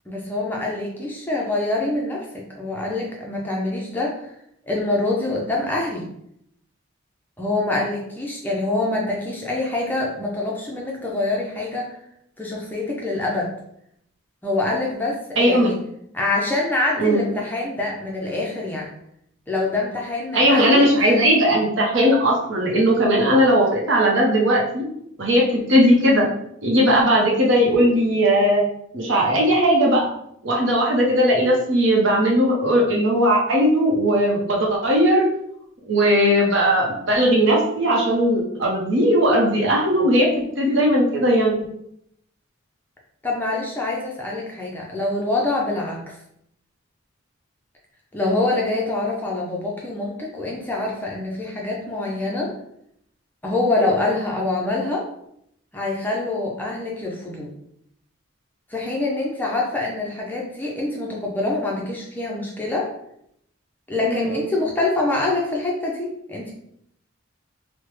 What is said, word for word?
بس هو ما قالكيش غيري من نفسك، هو قالك ما تعمليش ده المرة دي قدام اهلي. هو ما قالكيش يعني، هو ما اداكيش اي حاجة، ما طلبش منك تغيري حاجة في شخصيتك للأبد. هو قالك بس يعني ايوه. عشان نعدي مم. الامتحان ده من الآخر يعني، لو ده امتحان ايوه، انا مش نهائي. عايزاه يبقى امتحان اصلا، لانه كمان انا لو وافقت على ده دلوقتي وهي بتبتدي كده، يجي بقى بعد كده يقول لي آه، مش ع... اي حاجه بقى، واحده واحده كده الاقي نفسي بعمل له اللي هو عايزه وبتغير وبلغي نفسي عشان ارضيه وارضي اهله، وهي بتبتدي دايما كده يعني. طب معلش عايزة أسألك حاجة، لو الوضع بالعكس، لو هو اللي جاي يتعرف على باباكي ومامتك وانتي عارفة ان في حاجات معينة هو لو قالها او عملها هيخلوا اهلك يرفضوه، في حين ان انتي عارفة ان الحاجات دي انتي متقبلاها وما عندكيش فيها مشكلة، لكن مم. انتي مختلفة مع اهلك في الحتة دي انتي.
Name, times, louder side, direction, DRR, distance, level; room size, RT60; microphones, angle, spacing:
voice 1, 0.1-4.3 4.6-6.1 7.4-12.0 12.4-13.5 14.4-15.8 16.1-18.9 19.5-21.3 43.2-46.2 48.1-52.5 53.4-55.1 55.7-57.5 58.7-62.9 63.9-66.5, left 2 dB, 10° left, -3 dB, 0.4 m, -25 dB
voice 2, 15.4-15.7 17.0-17.2 20.3-24.8 25.2-26.3 26.6-28.6 28.9-30.1 30.4-35.2 35.9-40.3 40.6-41.5 64.0-64.5, equal, 60° right, -1 dB, 0.7 m, -18 dB
3.2 x 2.0 x 3.1 m, 0.74 s
head